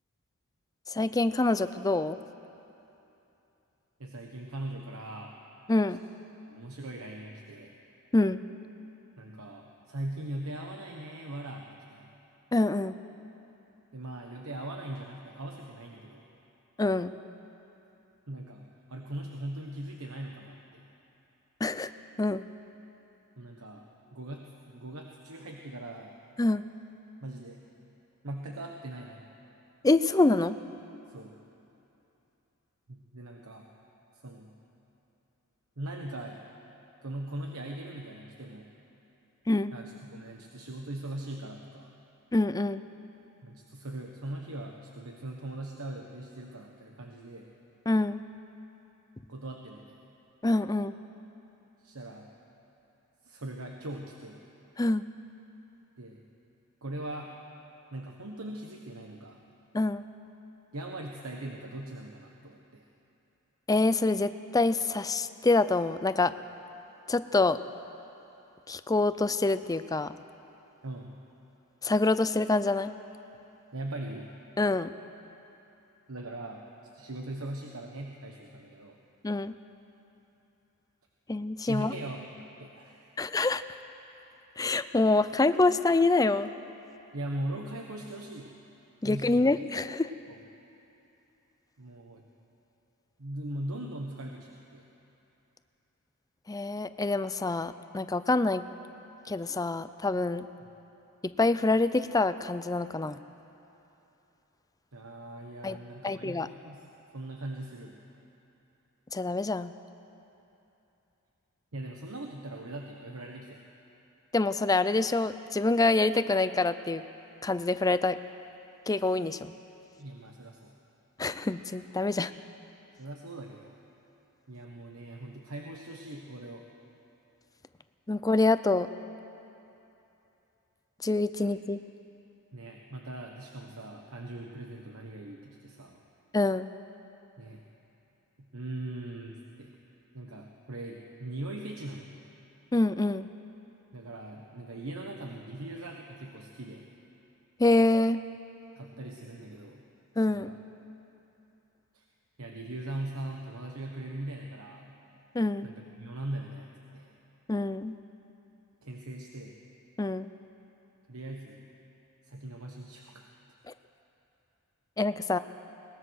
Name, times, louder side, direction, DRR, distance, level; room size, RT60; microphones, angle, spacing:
voice 1, 0.9-2.2 5.7-6.0 8.1-8.4 12.5-12.9 16.8-17.1 21.6-21.9 22.2-22.4 26.4-26.6 29.8-30.6 39.5-39.7 42.3-42.8 47.9-48.2 50.4-50.9 54.8-55.0 59.7-60.0 63.7-66.3 67.1-67.6 68.7-70.1 71.8-72.9 74.6-74.9 79.2-79.5 81.3-81.9 83.2-83.6 84.6-86.5 89.0-90.1 96.5-98.6 99.3-100.5 101.2-103.2 105.6-105.8 106.0-106.5 109.1-109.7 114.3-117.0 117.4-118.2 118.9-119.5 121.2-122.3 128.1-128.9 131.0-131.8 136.3-136.7 142.7-143.3 147.6-148.2 150.2-150.5 155.3-155.7 157.5-158.0 160.0-160.3 165.0-165.4, left 2 dB, 15° left, 12 dB, 0.5 m, -26 dB
voice 2, 4.0-5.3 5.9-6.0 6.5-7.8 9.2-12.1 13.9-16.2 18.3-20.8 23.4-23.8 24.1-26.1 27.2-27.6 28.2-29.2 31.1-31.3 32.9-33.7 34.2-34.5 35.8-36.4 37.0-38.7 39.7-42.0 43.4-47.5 49.3-50.0 51.8-52.3 53.2-54.4 56.0-56.2 56.8-57.3 57.9-59.4 60.7-62.9 70.8-71.2 73.7-74.3 76.1-76.6 76.9-79.0 81.6-83.2 87.1-88.5 89.0-89.4 90.3-90.4 91.8-92.2 93.2-94.9 100.6-100.7 104.9-106.8 107.1-107.9 111.7-113.6 120.0-120.7 123.0-123.8 124.5-126.6 131.4-131.5 132.5-136.0 137.4-137.6 138.4-139.7 140.1-142.2 143.9-146.9 148.8-149.8 150.3-150.6 151.9-152.0 152.4-154.9 155.6-157.1 158.8-159.5 161.1-161.7 162.2-163.2, right 1 dB, 70° right, 2 dB, 1.2 m, -40 dB
22.0 x 19.0 x 6.4 m, 2.9 s
head